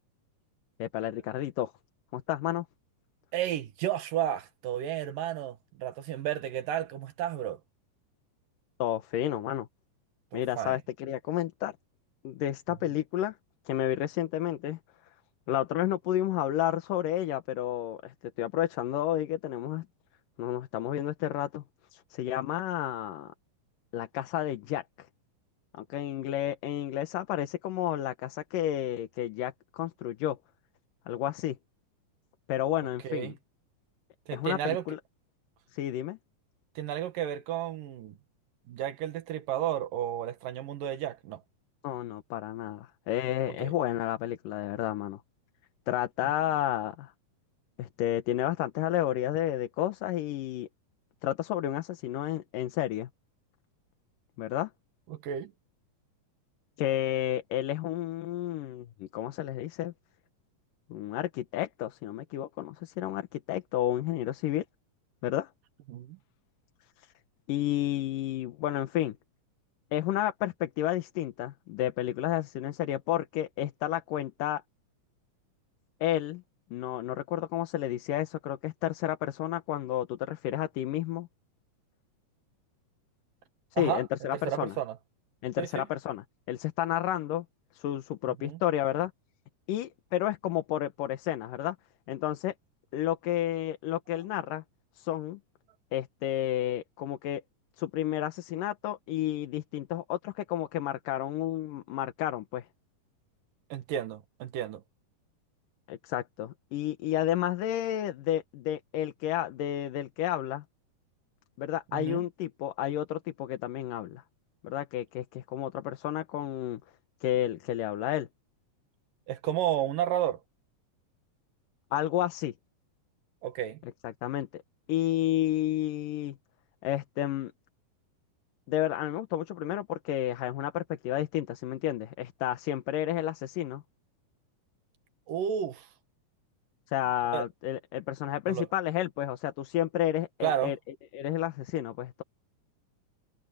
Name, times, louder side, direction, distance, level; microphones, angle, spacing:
voice 1, 0.8-1.7 2.1-2.7 8.8-9.7 10.3-11.8 12.2-13.4 13.7-14.8 15.5-19.9 20.4-21.6 21.9-23.3 23.9-24.8 25.8-30.4 31.1-31.6 32.5-33.3 34.3-35.0 35.7-36.2 41.8-45.2 45.9-47.1 47.8-50.7 51.2-53.1 54.4-54.7 56.8-59.9 60.9-64.6 65.2-65.5 67.0-67.1 67.5-69.2 69.9-74.6 76.0-76.4 76.7-81.3 83.8-84.7 85.4-87.5 87.7-89.1 89.7-91.8 92.1-92.5 92.9-94.6 95.0-95.4 95.9-97.4 97.8-102.7 105.9-110.6 111.6-114.2 114.6-116.8 117.2-118.3 121.9-122.5 124.0-124.6 124.9-126.4 126.8-127.5 128.7-133.8 136.9-140.8 141.1-142.2, left 13 dB, 80° left, 2.7 m, -31 dB
voice 2, 3.3-7.6 10.3-10.8 33.0-33.3 34.3-34.8 36.8-38.1 38.7-41.4 43.6-43.7 55.1-55.5 65.9-66.2 83.8-84.0 84.3-85.0 85.6-85.8 88.4-88.6 103.7-104.8 111.9-112.2 119.3-120.4 123.4-123.8 135.3-135.9 137.3-137.5 138.5-138.7 140.4-140.7, right 11 dB, 85° right, 3.1 m, -32 dB
omnidirectional pair, 3.8 m